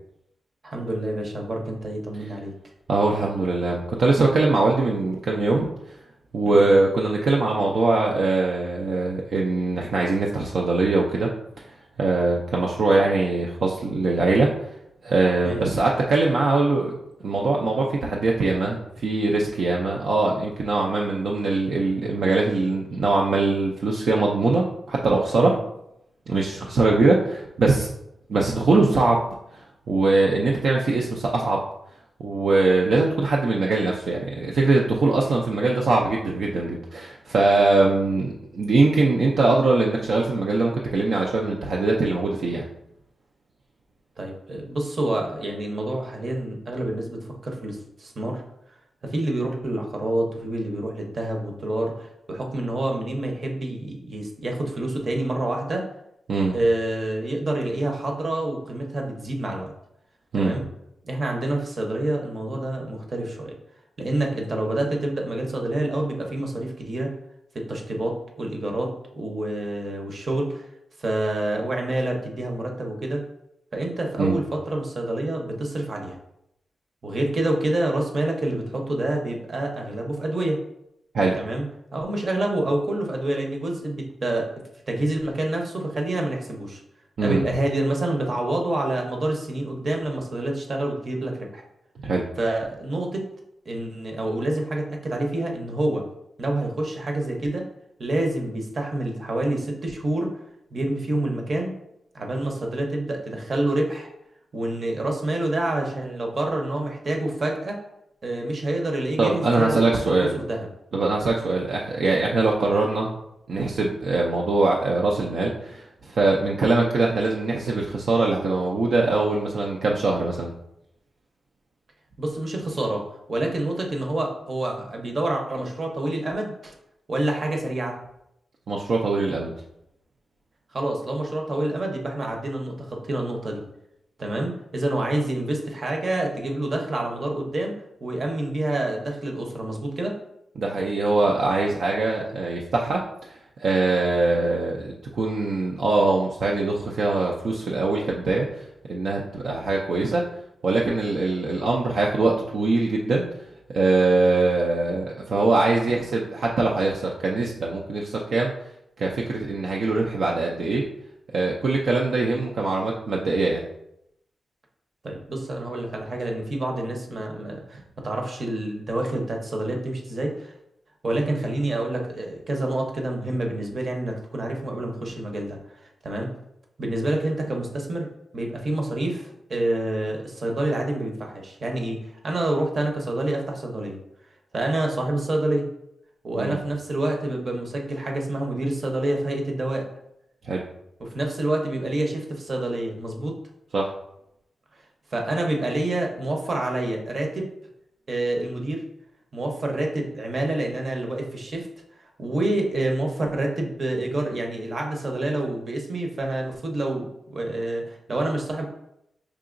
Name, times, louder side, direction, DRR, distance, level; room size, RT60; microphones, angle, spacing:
voice 1, 0.6-2.5 6.4-6.6 15.4-15.6 25.4-25.6 44.2-48.4 49.0-55.9 56.5-59.7 60.4-60.6 61.0-63.5 64.0-67.1 67.5-70.7 71.0-73.2 73.7-76.2 77.0-80.6 81.4-81.6 81.9-84.5 84.9-86.8 87.2-91.6 92.4-93.2 93.7-96.0 96.4-97.6 98.0-100.3 100.7-101.7 102.1-104.1 104.5-107.8 108.2-109.9 110.2-110.7 122.2-123.0 123.3-126.7 127.1-128.0 130.7-133.6 134.2-137.7 138.0-140.1 165.0-170.5 171.0-175.6 176.0-176.3 176.8-178.1 178.3-184.0 184.5-185.7 186.2-189.8 191.0-193.4 195.1-197.5 198.1-198.8 199.3-201.7 202.2-208.6, right 1 dB, 50° right, 2 dB, 0.8 m, -27 dB
voice 2, 2.9-6.0 6.3-11.3 11.6-14.7 15.0-16.9 17.2-25.6 26.3-27.9 28.3-29.2 29.5-31.6 32.2-42.6 56.3-56.6 60.3-60.6 74.2-74.4 81.1-81.4 87.2-87.4 92.0-92.3 109.2-110.4 110.9-113.2 113.5-120.5 128.7-129.5 140.6-143.0 143.3-150.2 150.6-153.3 153.7-158.5 159.0-160.8 161.3-163.6 186.3-186.6 190.4-190.6 193.7-193.9, right 3 dB, 75° right, -1 dB, 0.4 m, -22 dB
4.8 x 2.8 x 2.5 m, 0.81 s
cardioid pair, 85°, 0 cm